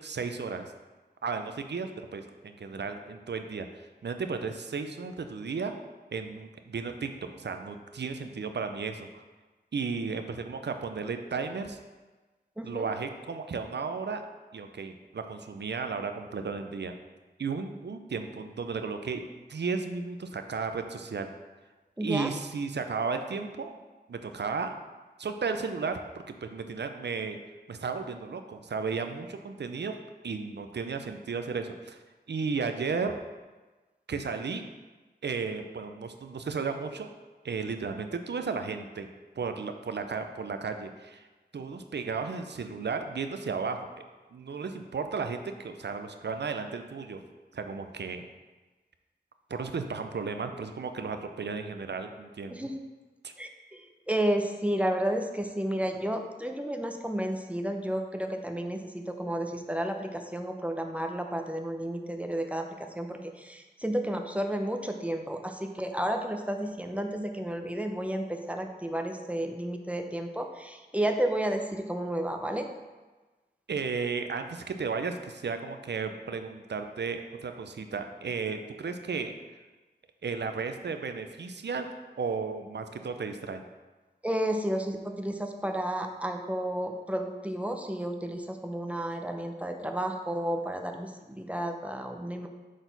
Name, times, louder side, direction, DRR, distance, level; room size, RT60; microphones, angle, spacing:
voice 1, 0.0-0.7 1.2-5.7 6.1-7.1 7.4-9.2 9.7-11.8 12.6-14.2 14.5-17.0 17.4-21.3 22.0-23.8 24.1-24.7 25.2-26.0 26.4-27.4 27.7-29.9 30.2-32.0 32.3-33.1 34.1-34.6 35.2-37.1 37.4-39.1 39.4-41.3 41.5-43.9 44.3-47.2 47.5-48.2 49.5-52.7 53.2-53.3 73.7-79.3 80.2-81.9 82.2-83.6, right 5 dB, 75° right, 7 dB, 0.5 m, -34 dB
voice 2, 12.6-12.9 22.0-22.3 52.5-52.8 53.4-72.7 84.2-92.5, right 1 dB, 5° right, 4 dB, 0.6 m, -32 dB
6.3 x 4.1 x 4.0 m, 1.2 s
wide cardioid pair, 65°, 18 cm